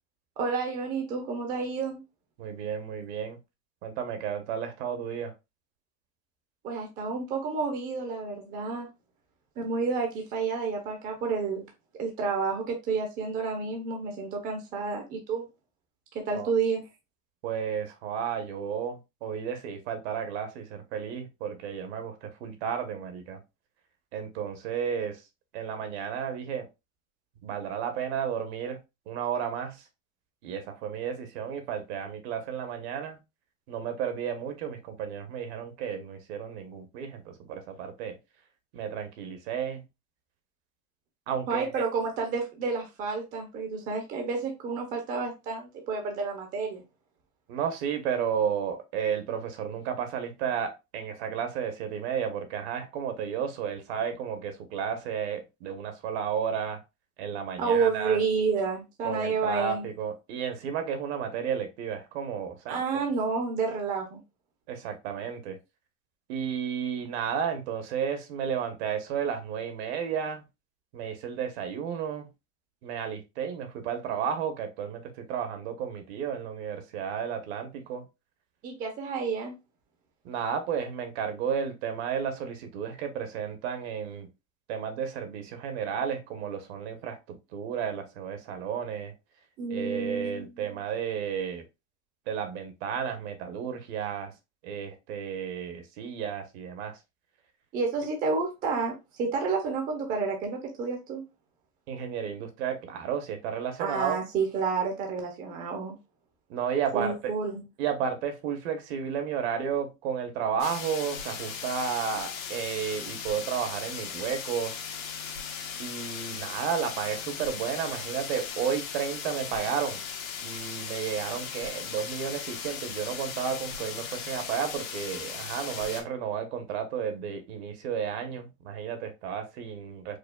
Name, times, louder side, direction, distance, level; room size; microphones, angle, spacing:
voice 1, 0.4-2.0 6.6-8.9 9.6-11.6 12.0-15.5 16.1-16.8 41.5-46.8 57.6-59.9 62.7-64.2 78.6-79.5 89.6-90.8 97.7-101.2 103.8-105.9 106.9-107.7, right 4 dB, 20° right, 0.6 m, -30 dB
voice 2, 2.4-3.4 3.8-5.3 16.3-16.5 17.4-23.4 24.1-25.2 25.5-26.7 27.4-28.8 29.1-29.8 30.4-33.2 33.7-38.2 38.7-39.8 41.3-41.8 47.5-56.8 57.2-58.2 59.0-63.0 64.7-65.6 66.3-70.4 70.9-72.3 72.8-78.0 80.2-84.3 84.7-89.1 89.7-91.6 92.3-94.3 94.6-97.0 101.9-104.2 106.5-107.3 107.8-114.8 115.8-120.0 120.4-130.2, right 7 dB, 50° right, 0.9 m, -32 dB
sound 1, 110.6-126.0, left 7 dB, 80° left, 1.1 m, -38 dB
4.8 x 2.3 x 2.3 m
supercardioid pair, 150°, 40 cm